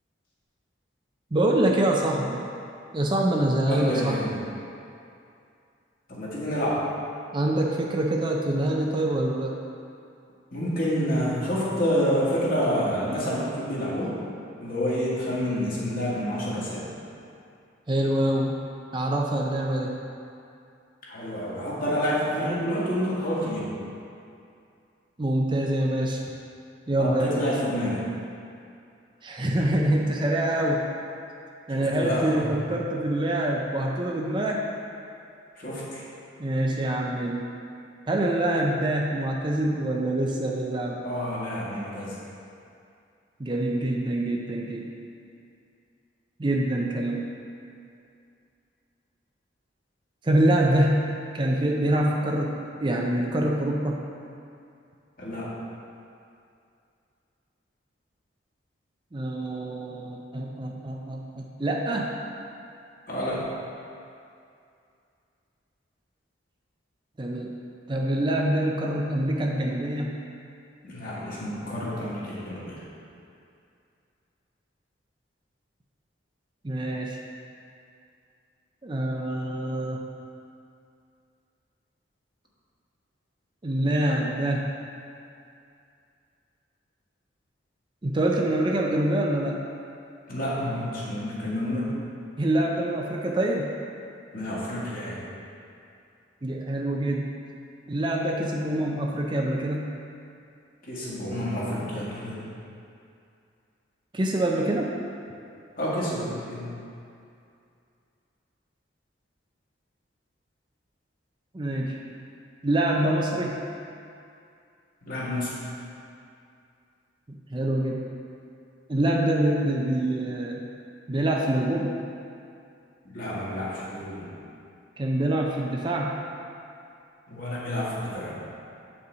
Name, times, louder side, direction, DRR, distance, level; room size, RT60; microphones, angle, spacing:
voice 1, 1.3-2.4 2.9-4.2 7.3-9.5 17.9-18.5 18.9-19.9 25.2-26.2 26.9-27.5 29.2-30.8 31.7-34.7 36.4-37.4 38.1-41.0 43.4-44.9 46.4-47.3 50.2-54.0 59.1-62.2 67.2-67.5 67.9-70.2 76.6-77.2 78.8-80.0 83.6-84.7 88.0-89.6 92.4-93.8 96.4-97.3 97.9-99.9 104.1-104.9 111.5-112.0 112.6-113.7 117.3-118.0 118.9-120.6 121.1-122.0 125.0-126.2, right 1 dB, 25° right, 0 dB, 0.5 m, -25 dB
voice 2, 3.7-4.4 6.1-6.8 10.5-14.1 14.6-16.9 21.1-23.7 27.0-28.0 31.7-32.5 35.6-36.0 41.0-42.1 55.2-55.5 63.1-63.4 70.8-72.8 90.3-91.9 94.3-95.2 100.9-102.4 105.8-106.7 115.0-115.5 123.0-124.3 127.3-128.3, equal, 50° left, -7 dB, 1.8 m, -28 dB
8.1 x 5.5 x 3.9 m, 2.5 s
head